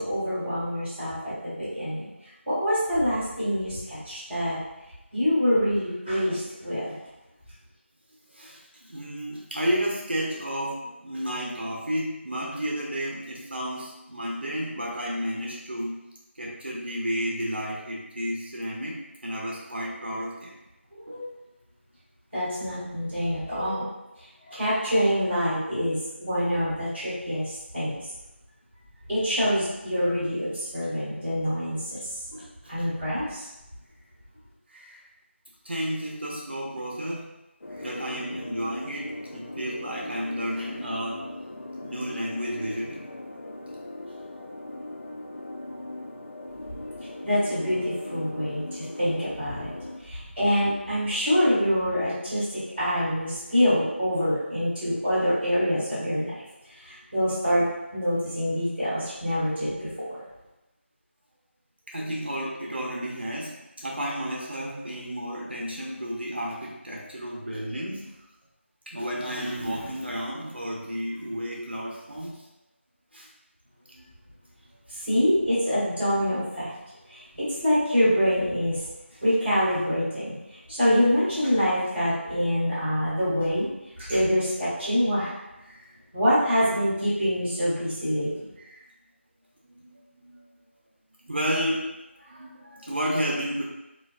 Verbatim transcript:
overwhelm yourself at the beginning. What was the last thing you sketched that you were really pleased with? Mm, I did a sketch of my coffee mug the other day. It sounds mundane, but I managed to capture the way the light hit the ceramic, and I was quite proud of it. That's not mundane at all. Capturing light is one of the trickiest things. It shows you're really observing the nuances. I'm impressed. Thanks, it's a slow process that I am enjoying it. It feels like I am learning a new language visually. That's a beautiful way to think about it. And I'm sure your artistic eye will spill over into other areas of your life. You'll start noticing details you never did before. I think all, it already has. I find myself paying more attention to the architecture of buildings when I am walking around or the way clouds form. See, it's a domino effect. It's like your brain is recalibrating. So you mentioned life got in uh, the way with your sketching. What, what has been keeping you so busy lately? Well, what has been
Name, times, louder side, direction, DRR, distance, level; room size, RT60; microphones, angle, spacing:
voice 1, 0.0-2.1 2.5-4.6 5.1-7.0 20.9-21.3 22.3-23.9 24.5-28.0 29.1-32.2 32.7-33.5 47.2-49.7 50.0-56.3 56.7-57.7 57.9-60.2 75.0-76.7 77.1-78.9 79.2-83.7 84.0-85.3 86.1-88.3, equal, 5° left, -21 dB, 0.6 m, -25 dB
voice 2, 8.3-16.0 16.4-20.6 21.1-21.2 32.3-32.9 34.7-35.0 35.6-37.3 37.7-41.3 41.8-43.0 61.9-68.1 68.9-72.5 73.1-73.3 73.9-74.1 74.9-75.1 77.3-77.4 85.6-85.9 88.6-88.9 89.6-90.5 91.2-93.6, equal, 55° right, -3 dB, 0.5 m, -32 dB
sound 1, 37.6-50.0, left 1 dB, 75° left, 0.5 m, -39 dB
3.2 x 2.2 x 2.4 m, 0.96 s
figure-of-eight pair, 175°, 7 cm